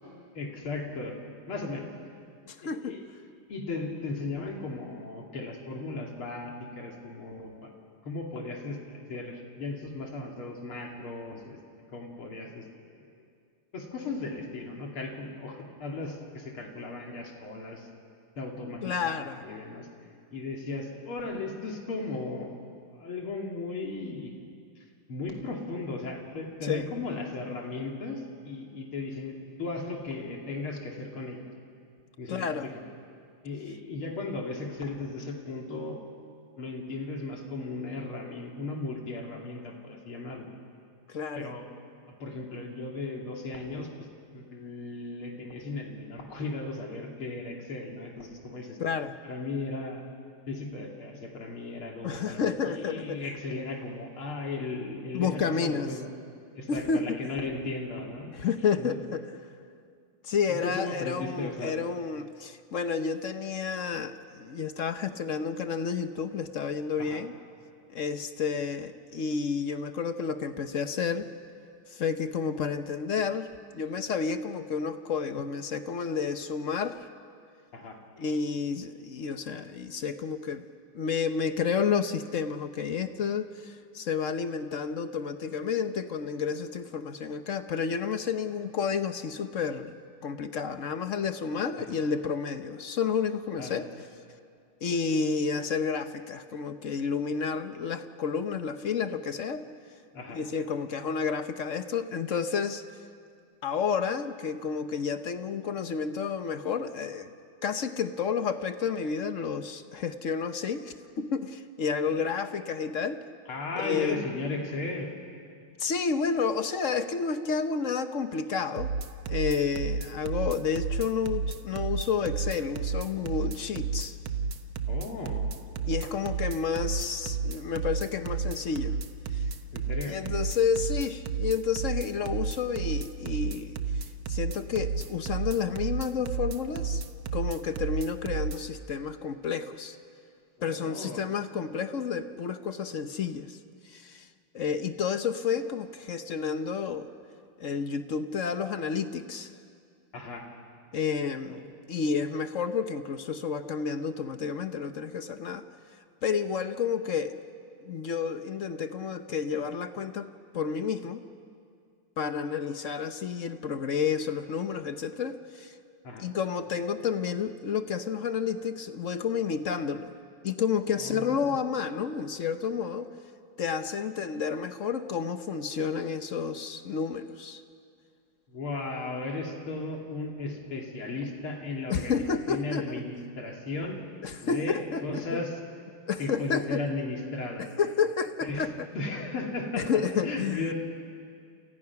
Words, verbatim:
Exacto, más o menos. Y, y- y te, te enseñaban como que las fórmulas básicas, como pa- cómo podías este, hacer ya en sus más avanzados macros, este, cómo podías, este, pues cosas del estilo, ¿no? Cálculo, hoja- tablas que se calculaban ya solas, se Claro. automatizaban y demás. Y decías, órale, esto es como algo muy muy profundo, o sea, te, te dan Sí, como las herramientas y, y te dicen, tú haz lo que tengas que hacer con ellas. Y dices, claro. órale. Y, y ya cuando ves Excel desde ese punto, lo entiendes más como una herramienta, una multiherramienta, por así llamarlo. Claro. Pero, por ejemplo, el yo de doce años, pues le tenía sin el menor cuidado saber qué era Excel, ¿no? Entonces, como dices, Claro. para mí era príncipe de Persia, para mí era Google y Excel era como, ah, el, el esa cosa Buscaminas. burda, exacto, a la que no le entiendo, ¿no? Entonces, Sí, ¿tú era, cómo era aprendiste a un, era usarlo? un, bueno, yo tenía, yo estaba gestionando un canal de YouTube, le estaba yendo Ajá, bien, este, y yo me acuerdo que lo que empecé a hacer fue que como para entender, yo me sabía como que unos códigos, me sé como el de sumar ajá, y, y o sea, y sé como que me, me creo los sistemas, ok, esto se va alimentando automáticamente cuando ingreso esta información acá, pero yo no me sé ningún código así súper complicado, nada más el de sumar y ajá, el de promedio, esos son los únicos que me sé, ajá, y hacer gráficas, como que iluminar las columnas, las filas, lo que sea, y ajá, decir como que es una gráfica de esto, entonces... Ahora que como que ya tengo un conocimiento mejor, eh, casi que todos los aspectos de mi vida los gestiono así y hago eh, gráficas y tal. ah, ya eres Eh, señor Excel. sí, bueno, o sea, es que no es que hago nada complicado. Eh, hago, de hecho, no, us- no uso Excel, uso Google Sheets. Oh, Y es como que más, me parece que es más sencillo. ¿en Y serio? entonces sí, y entonces y lo uso y, y siento que usando las mismas dos fórmulas, como que termino creando sistemas complejos. Pero son Oh, sistemas complejos de puras cosas sencillas. Eh, y todo eso fue como que gestionando, el YouTube te da los analytics. ajá. em, y es mejor porque incluso eso va cambiando automáticamente, no tienes que hacer nada. Pero igual como que yo intenté como que llevar la cuenta por mí mismo para analizar así el progreso, los números, etcétera. Y Ajá. como tengo también lo que hacen los analytics, voy como imitándolo. Y como que hacerlo a Oh, mano, en cierto modo, te hace entender mejor cómo funcionan esos números. wow, eres todo un especialista en la organización y administración de cosas que pueden ser administradas. Este, Dios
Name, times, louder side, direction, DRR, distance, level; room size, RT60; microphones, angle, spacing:
voice 1, 0.3-1.1 1.5-1.9 2.6-3.0 3.5-7.7 8.0-11.6 11.9-12.6 12.9-13.1 13.7-17.9 18.4-19.9 20.3-22.5 23.0-24.3 25.1-31.4 32.2-32.7 33.4-36.0 36.6-40.5 41.3-41.6 42.2-43.9 44.3-48.8 49.2-50.0 50.5-56.1 56.5-58.3 58.8-59.0 60.6-61.8 67.0-67.2 77.7-78.0 91.8-91.9 93.6-93.8 100.1-100.4 112.1-112.2 113.5-115.1 124.9-125.4 129.7-130.2 140.6-141.2 150.1-150.4 151.5-151.7 166.0-166.2 171.0-171.6 178.5-182.2 182.5-184.0 184.4-185.6 186.2-187.7 188.4-188.7 188.9-189.9 190.2-190.7, left 3 dB, 80° left, 0 dB, 3.5 m, -36 dB
voice 2, 2.5-3.0 18.8-19.4 26.6-26.9 32.3-32.7 41.1-41.5 48.8-49.2 52.0-53.2 55.1-55.9 56.7-57.3 58.3-59.2 60.2-67.3 67.9-71.3 71.9-77.1 78.2-80.6 80.9-89.9 90.2-93.9 94.8-99.6 100.3-102.8 103.6-107.3 107.6-113.2 113.8-114.2 115.8-118.9 119.3-124.1 125.9-129.0 129.3-129.4 130.1-133.8 134.3-137.0 137.3-140.0 140.6-143.6 143.8-144.3 144.5-147.1 147.6-149.5 150.9-151.6 151.9-155.6 156.2-157.3 157.8-160.3 160.5-161.2 162.2-165.7 166.2-170.1 170.4-173.1 173.6-177.6 181.9-183.0 184.2-185.4 186.1-186.8 187.8-188.7 189.7-190.7, left 6 dB, 50° left, 9 dB, 1.0 m, -30 dB
sound 1, 118.8-138.6, right 5 dB, 70° right, 2.0 m, -31 dB
29.0 x 29.0 x 5.9 m, 2.2 s
omnidirectional pair, 2.3 m